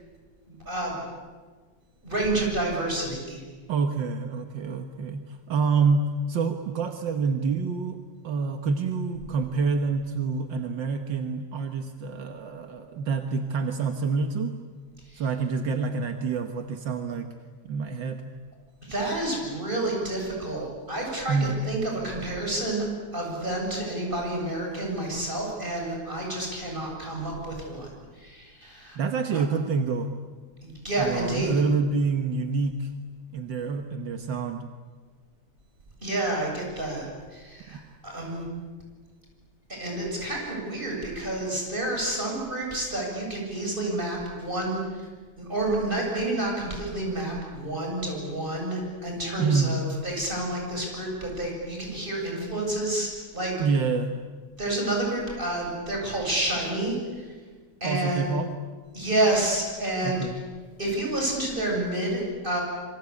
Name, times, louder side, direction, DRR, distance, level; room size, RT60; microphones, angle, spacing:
voice 1, 0.5-0.9 2.0-3.4 15.1-15.2 18.8-22.9 23.1-27.9 28.2-29.0 29.3-29.4 30.6-31.5 36.0-37.0 37.3-38.4 39.7-45.1 45.4-53.5 54.6-57.3 57.8-58.3 58.9-60.3 60.8-62.6, right 1 dB, 15° right, -1 dB, 7.8 m, -29 dB
voice 2, 3.7-14.6 15.1-17.3 17.6-18.2 21.3-21.6 28.9-30.1 31.0-32.9 33.3-34.6 49.4-49.8 53.6-54.1 57.8-58.5 60.0-60.4, right 4 dB, 55° right, 6 dB, 1.3 m, -27 dB
27.0 x 25.0 x 8.5 m, 1.5 s
omnidirectional pair, 3.3 m